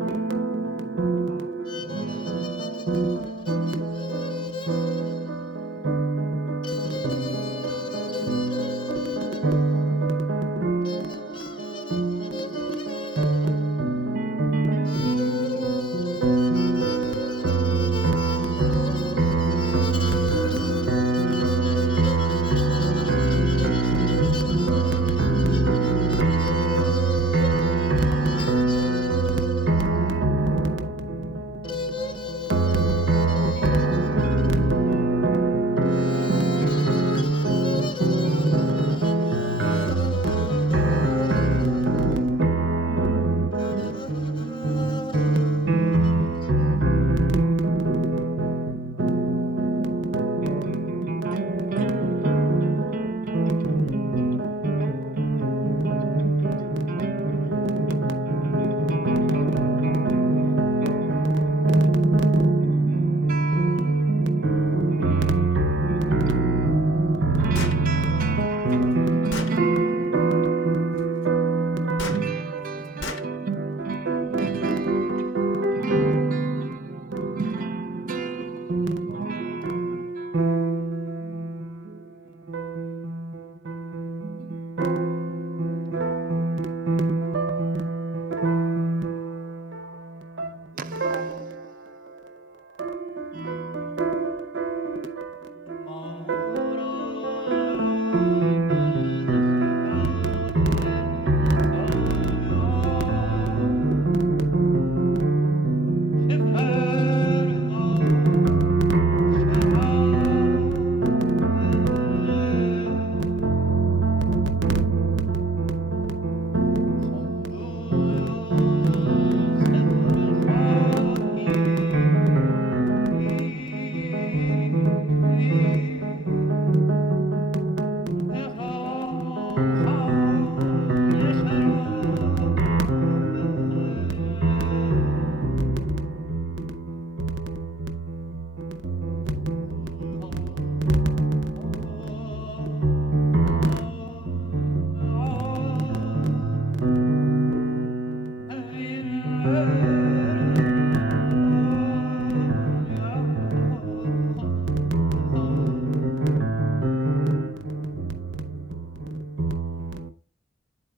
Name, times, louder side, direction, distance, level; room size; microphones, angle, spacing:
voice 1, 0.0-1.5 1.7-2.8 3.6-4.0 5.8-6.1 7.9-8.5 13.8-15.9 20.2-20.9 21.2-21.4 22.9-23.5 33.2-35.4 38.2-39.9 40.4-40.7 41.3-41.8 42.1-48.6 50.4-62.0 62.6-67.0 67.2-70.5 72.0-75.3 75.7-80.8 81.2-81.6 81.8-82.2 84.2-84.7 90.7-91.6 93.3-94.2 100.2-100.6, right 3 dB, 45° right, 0.4 m, -34 dB
voice 2, 1.6-5.9 6.6-10.1 10.8-13.9 14.9-30.3 31.6-34.6 35.9-42.7 43.6-46.1 46.4-46.5 95.7-104.2 106.3-108.9 109.2-113.4 117.1-122.4 122.8-126.6 128.3-135.6 139.2-139.3 139.8-140.9 141.6-143.2 143.4-146.9 148.5-156.1, left 3 dB, 25° left, 0.5 m, -35 dB
voice 3, 9.4-9.8 13.2-13.5 14.4-14.8 16.2-16.9 18.0-18.2 18.6-18.7 19.2-19.3 20.9-21.2 22.0-22.1 22.5-22.6 23.1-24.2 25.3-26.3 27.3-27.7 28.5-28.9 30.2-30.3 33.1-38.2 38.5-39.3 39.6-39.8 40.2-40.4 40.7-42.5 43.0-43.1 45.1-45.5 45.8-46.2 46.8-47.6 47.9-48.0 49.0-49.2 50.1-50.2 51.8-51.9 52.2-52.5 54.1-54.4 55.9-56.4 57.5-57.7 58.5-58.7 59.1-59.7 60.1-60.9 61.6-62.6 64.0-64.1 66.1-66.6 68.4-69.2 69.6-69.8 70.1-70.8 71.3-71.7 74.6-74.7 75.4-76.3 80.3-80.7 86.9-87.1 87.4-87.5 88.4-88.7 94.0-94.1 97.5-99.8 101.6-101.7 103.6-104.0 104.7-105.5 106.2-106.6 107.1-107.2 108.0-108.5 108.9-110.6 111.0-111.2 111.7-112.7 113.4-113.5 116.5-116.7 117.9-118.1 118.5-118.7 119.1-121.0 121.5-123.1 124.5-124.6 124.9-125.7 126.9-127.0 129.6-131.7 132.7-133.2 133.6-133.7 134.4-134.8 142.8-143.4 146.8-147.6 149.4-151.9 152.3-152.4 155.3-155.6 156.2-156.3 156.8-157.1, right 2 dB, 85° right, 0.7 m, -21 dB
Gunshot gunfire, 67.5-67.8 68.7-68.8 69.3-69.6 72.0-72.2 73.0-73.3, left 3 dB, 80° left, 0.8 m, -32 dB
11.0 x 4.2 x 2.2 m
head